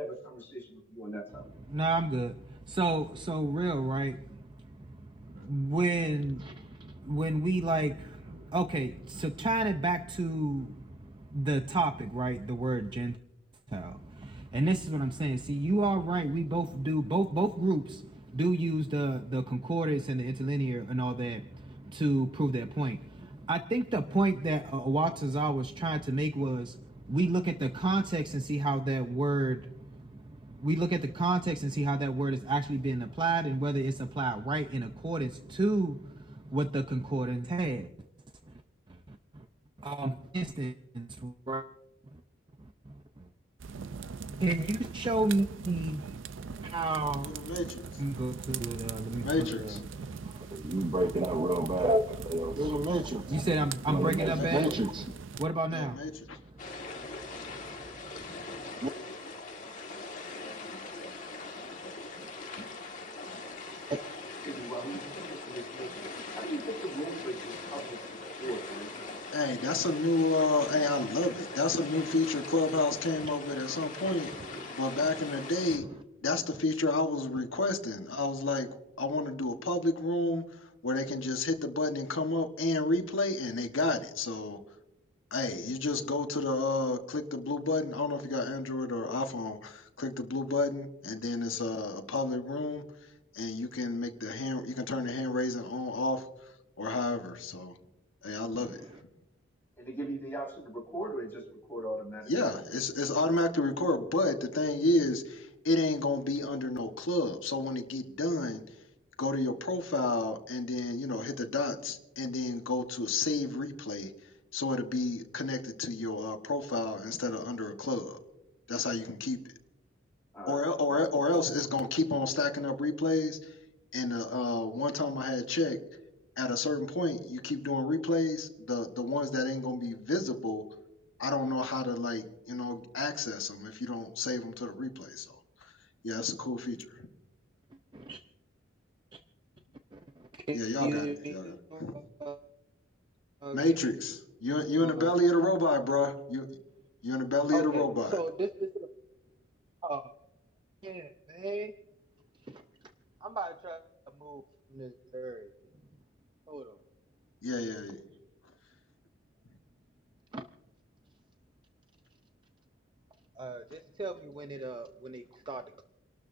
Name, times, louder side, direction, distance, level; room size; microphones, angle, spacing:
voice 1, 0.0-1.4 64.4-66.0 66.4-68.9 99.8-102.3 120.3-120.6 120.9-121.0 121.3-121.4, right 1 dB, 10° left, 4.6 m, -39 dB
voice 2, 1.7-13.2 13.7-37.9 38.9-39.4 39.8-41.6 42.1-42.2 42.9-43.3 44.3-46.0 46.7-47.3 48.0-49.8 50.2-56.0 57.5-57.6 58.8-58.9 137.9-138.2 139.1-139.2 139.9-140.0 140.3-141.3 141.7-141.9 142.2-142.4 143.4-143.9 144.8-145.1 147.5-147.8 148.1-148.7 149.8-150.0 150.8-151.7 152.5-152.6 153.2-153.8 154.2-154.4 154.7-155.5 156.5-156.7 160.3-160.4 163.4-165.8, right 2 dB, 25° right, 0.5 m, -31 dB
sound 1, 5.2-10.9, right 1 dB, 45° right, 1.6 m, -54 dB
sound 2, 43.6-55.5, right 5 dB, 70° right, 0.5 m, -41 dB
voice 3, 47.2-48.0 49.2-49.8 54.3-54.5 55.7-56.4 69.3-74.3 74.8-75.8 76.2-78.7 79.0-84.6 85.3-93.1 93.3-97.7 98.2-98.8 102.3-108.6 109.2-118.2 118.7-119.6 120.5-123.6 123.9-125.8 126.4-130.6 131.2-135.7 136.0-137.1 140.5-141.9 143.5-146.5 147.0-148.2 157.4-158.0, left 2 dB, 85° left, 1.2 m, -31 dB
sound 3, 56.6-75.8, left 3 dB, 40° left, 1.7 m, -42 dB
29.5 x 12.5 x 2.6 m
head